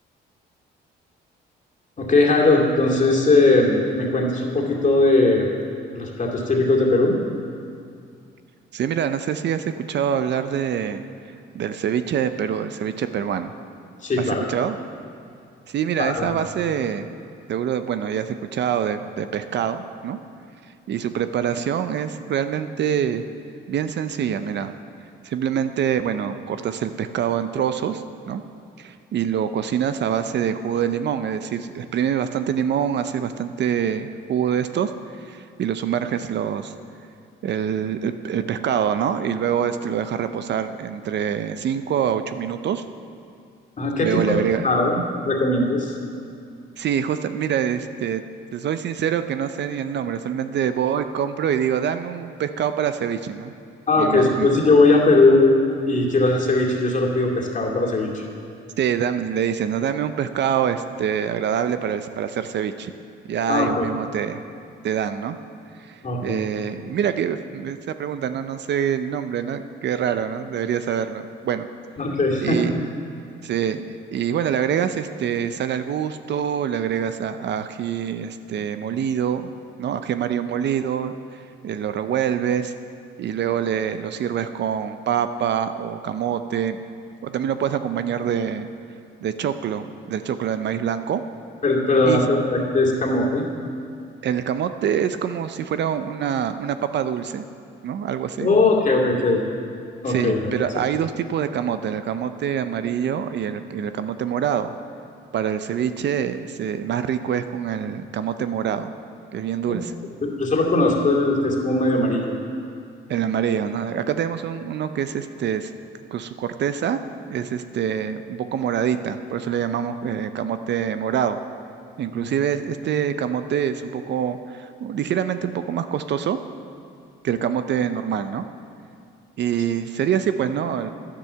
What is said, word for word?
Ok, Jairo, entonces eh, me cuentas un poquito de los platos típicos de Perú. Sí, mira, no sé si has escuchado hablar de, del ceviche de Perú, el ceviche peruano. Sí, ¿Has claro, escuchado? Sí, mira, claro, esa claro. base, seguro, de- bueno, ya has escuchado de, de pescado, ¿no? Y su preparación es realmente bien sencilla, mira. Simplemente, bueno, cortas el pescado en trozos, ¿no? Y lo cocinas a base de jugo de limón, es decir, exprimes bastante limón, haces bastante jugo de estos y lo sumerges los, el, el- el pescado, ¿no? Y luego este lo dejas reposar entre cinco a ocho minutos. Ah, ¿qué Luego tipo le de agrega. pescado recomiendas? Sí, justo, mira, este, te soy sincero que no sé ni el nombre, solamente voy, compro y digo, dame un pescado para ceviche, ¿no? Ah, Y ok, me, entonces me- si yo voy a Perú y quiero hacer ceviche, yo solo pido pescado para ceviche. sí, dame- le dicen, no, dame un pescado este, agradable para, el- para hacer ceviche. Ya Ah, ellos mismos ok. te, te dan, ¿no? Ajá. Eh, mira que esa pregunta, no, no sé el nombre, ¿no? Qué raro, ¿no? Debería saberlo. Bueno, Ok. y sí, y bueno, le agregas este sal al gusto, le agregas a, a ají este molido, ¿no? Ají amarillo molido, eh, lo revuelves y luego le lo sirves con papa o camote, o también lo puedes acompañar de, de choclo, del choclo de maíz blanco. Pero, pero la Y pregunta, ¿qué es camote? el camote es como si fuera una, una papa dulce, ¿no? Algo así. Oh, ok, ok, ok. Ok, Sí, pero sí. hay dos tipos de camote, el camote amarillo y el, y el camote morado. Para el ceviche, se- más rico es con el camote morado, que es bien dulce. Yo yo solo conozco el que es como medio amarillo. El amarillo, ¿no? Acá tenemos un- uno que es este, es- con su corteza es este, un poco moradita, por eso le llamamos eh, camote morado. Inclusive es- este camote es un poco, ligeramente un poco más costoso que el camote normal, ¿no? Y sería así, pues, ¿no?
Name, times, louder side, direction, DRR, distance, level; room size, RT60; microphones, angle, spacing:
voice 1, 2.0-5.5 5.9-7.2 14.0-14.4 16.0-16.3 43.8-45.0 45.3-46.0 53.9-55.5 55.9-58.2 63.5-63.9 66.0-66.4 72.0-72.7 91.6-93.4 98.4-99.4 100.0-100.4 109.7-109.8 110.2-112.4 122.1-122.3, left 2 dB, 40° left, -1 dB, 2.5 m, -19 dB
voice 2, 8.7-11.0 11.5-13.5 14.2-14.8 15.7-17.1 17.5-20.2 20.9-23.2 23.7-24.7 25.2-28.4 28.8-34.9 35.2-36.7 37.4-42.8 44.0-44.7 46.8-48.2 48.5-53.5 54.0-54.6 58.8-62.9 63.3-64.4 64.8-65.4 65.8-71.7 72.4-72.8 73.4-79.5 79.8-82.7 83.2-86.8 87.2-88.7 89.2-91.2 92.0-92.2 94.2-97.5 97.8-98.5 100.1-104.7 105.3-108.9 109.3-109.9 113.1-115.7 116.1-117.0 117.3-121.4 122.0-126.4 127.2-128.4 129.4-130.9, right 8 dB, 60° right, 10 dB, 0.6 m, -25 dB
10.5 x 10.0 x 6.8 m, 2.4 s
cardioid pair, 90°, 20 cm